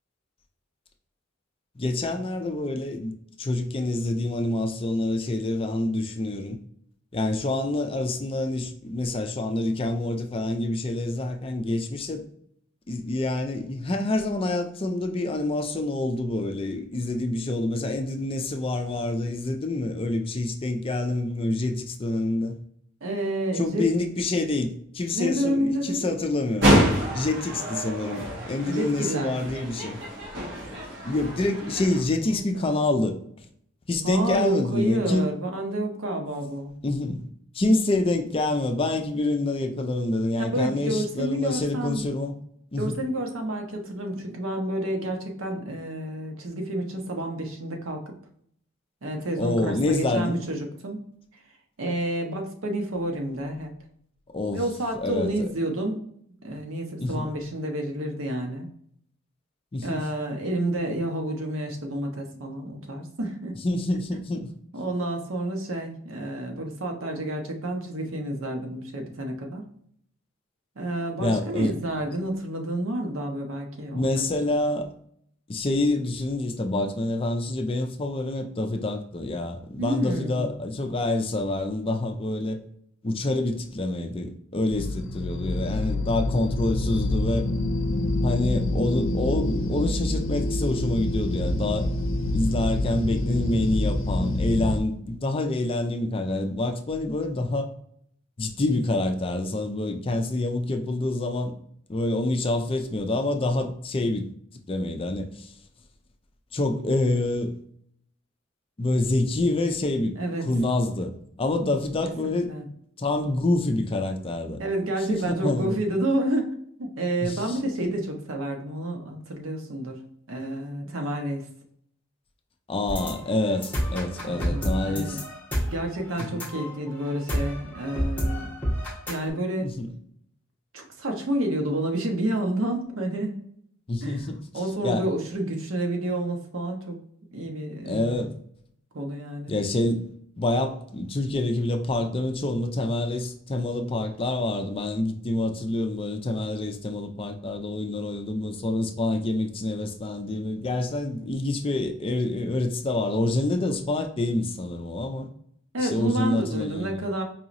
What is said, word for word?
Geçenlerde böyle çocukken izlediğim animasyonlara, şeyleri falan düşünüyorum. Yani şu anda arasında hani şu- mesela şu anda Rick and Morty falan gibi şeyler izlerken geçmişte iz- yani her, her zaman hayatımda bir animasyon oldu böyle. İzlediğim bir şey oldu. Mesela Andy'nin Nesi Var vardı. İzledin mi? Öyle bir şey hiç denk geldi mi bilmiyorum. Jetix döneminde. Ee, Çok Jet, bilindik bir şey değil. Kimseye ne sor- döneminde kimse dedin? hatırlamıyor. Jetix'ti sanırım. Andy'nin Nesi Jetgiller. Var diye bir şey. Yok, direkt şey Jetix bir kanaldı. Hiç denk Aa yok, gelmedi mi? Kim hayır. Bende yok galiba bu. kimseye denk gelmiyor. Belki birinden yakalarım dedim. Yani Ya böyle kendi görselini eşitlerimle şeyle görsem, konuşuyorum ama. görselini görsem belki hatırlarım. Çünkü ben böyle gerçekten e, çizgi film için sabahın beşinde kalkıp e, televizyonun Oo, ne karşısına geçen bir izlerdin? çocuktum. E, Bugs Bunny favorimde hep. Ve o Of, saatte onu evet. izliyordum. E, niyeyse bir sabahın beşinde verilirdi yani. E, elimde ya havucum ya işte domates falan o tarz. Ondan sonra şey e, böyle saatlerce gerçekten çizgi film izlerdim şey bitene kadar. E, Ya Başka ne öz- izlerdin, hatırladığın var mı daha böyle belki onları? mesela şeyi düşününce işte Batman falan düşününce benim favorim hep Daffy Duck'tı ya. Ben Daffy Hmm. Duck'ı çok ayrı severdim. Daha böyle uçarı bir tiplemeydi. Öyle hissettiriyordu. Yani daha kontrolsüzdü ve hani o, o onun şaşırtma etkisi hoşuma gidiyordu yani. Daha izlerken beklenilmeyeni yapan, eğlen, daha eğlendiğim bir karakter. Bugs Bunny böyle daha ciddi bir karakterdi. Sana böyle kendisine yamuk yapıldığı zaman böyle onu hiç affetmiyordu ama daha şey bir tiplemeydi. Hani çok eee, böyle zeki ve şey bir Evet, kurnazdı. Ama Daffy Duck böyle kesinlikle. tam goofy bir karakterdi. Evet, gerçekten çok goofy'di değil mi? E, ben bir de şeyi de çok severdim, onu hatırlıyorsundur. E, Temel Reis. Aa, evet, evet, evet, evet. Nice. E, Gerçekten çok keyifliydi böyle şey. E, Yani böyle çok saçma geliyordu bana bir şey bir yandan hani. O sonra böyle Ya, aşırı güçlenebiliyor olması falan çok iyi bir e, evet. konu yani. Ya şey bayağı Türkiye'deki bile parkların çoğunda Temel Reis temalı parklar vardı. Ben gittiğimi hatırlıyorum, böyle Temel Reis temalı parklarda oyunlar oynadım. Böyle sonra ıspanak yemek için heveslendiğimi. Gerçekten ilginç bir e- öğretisi de vardı. Orijinalinde de ıspanak değilmiş sanırım o ama işte Evet, onu orijinalini ben de duydum. Ne hatırlamıyorum. kadar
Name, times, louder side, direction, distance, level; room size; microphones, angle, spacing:
voice 1, 1.8-3.1 3.4-6.6 7.1-12.3 12.9-22.6 23.5-26.7 27.1-30.0 30.7-33.2 33.9-35.3 36.8-37.2 37.5-42.3 42.7-42.9 49.4-50.4 54.3-54.6 55.0-55.5 57.0-57.3 59.7-60.1 63.6-64.5 71.2-71.8 73.9-74.9 75.5-82.6 83.0-87.4 88.2-91.9 92.3-97.7 98.4-101.5 101.9-104.3 104.7-105.5 106.5-107.5 108.8-110.1 110.5-111.1 111.4-112.5 113.0-114.6 115.1-115.8 117.2-117.9 122.7-125.2 129.6-129.9 133.9-134.4 134.8-135.1 137.9-138.3 139.5-140.0 140.4-155.3 155.8-157.1, left 2 dB, 25° left, 0.4 m, -27 dB
voice 2, 23.0-23.9 25.1-26.1 28.7-29.3 32.5-32.8 34.0-36.7 40.4-42.0 42.8-48.0 49.0-51.0 51.8-53.7 54.5-56.0 56.4-58.7 59.8-63.6 64.7-69.6 70.8-74.1 79.8-80.5 110.2-110.5 112.2-112.6 114.4-120.0 120.3-121.5 124.2-125.2 125.7-128.5 129.1-129.7 130.7-133.4 134.0-134.2 134.5-137.0 137.3-138.3 138.9-139.5 155.7-157.2, right 1 dB, 85° right, 0.9 m, -29 dB
lewes bangs & cheers, 26.6-32.0, equal, 65° right, 1.6 m, -27 dB
sound 1, 84.7-94.8, left 1 dB, 80° left, 0.6 m, -27 dB
sound 2, 122.9-129.3, equal, 10° left, 1.0 m, -29 dB
4.7 x 2.9 x 2.6 m
head